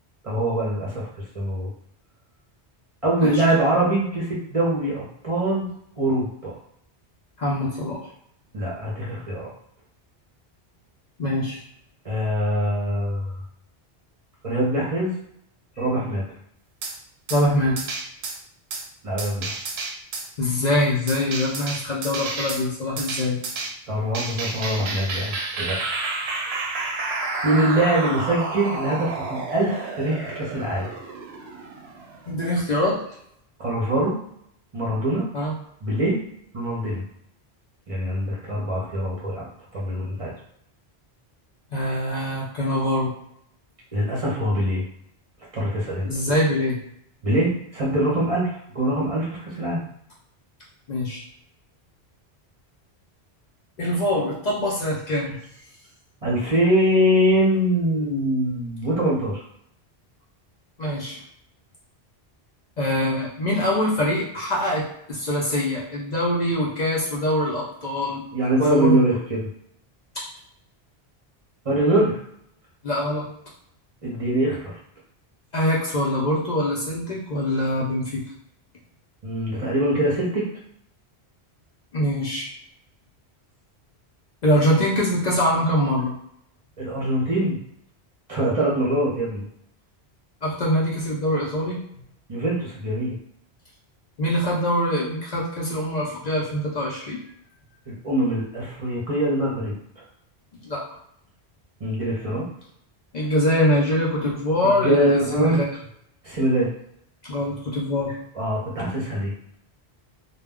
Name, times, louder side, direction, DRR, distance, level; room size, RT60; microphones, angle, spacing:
voice 1, 0.2-1.1 1.3-1.7 3.0-5.7 6.0-6.5 8.5-9.5 12.0-13.3 14.4-15.1 15.8-16.2 19.0-19.6 23.9-26.0 26.4-26.6 27.4-30.9 33.6-34.2 34.7-35.3 35.8-36.2 36.5-37.0 37.9-39.5 39.7-40.3 43.9-44.8 45.5-46.1 47.2-49.8 56.2-59.4 68.3-69.5 71.6-72.2 74.0-74.7 79.2-80.5 86.8-87.6 88.3-89.5 92.3-93.1 97.9-99.8 101.8-102.4 104.6-105.6 106.2-106.7 108.3-109.3, right 1 dB, 40° right, -5 dB, 0.6 m, -23 dB
voice 2, 7.4-8.1 11.2-11.6 17.3-17.8 20.4-23.4 32.3-33.0 35.3-35.5 41.7-43.1 46.1-46.8 50.9-51.2 53.8-55.4 60.8-61.2 62.8-68.2 68.7-69.0 70.1-70.2 72.8-73.3 75.5-78.2 81.9-82.5 84.4-86.1 90.4-91.8 94.2-97.2 100.6-100.8 103.1-105.7 107.2-108.2, left 1 dB, 50° left, -4 dB, 0.6 m, -23 dB
sound 1, 16.8-17.0 17.3-17.4 17.8-18.4 18.7-18.8 19.2-20.3 21.1-22.6 23.0-23.7 24.1-32.3, right 3 dB, 80° right, 0.8 m, -30 dB
2.2 x 2.1 x 3.5 m, 0.70 s
omnidirectional pair, 1.1 m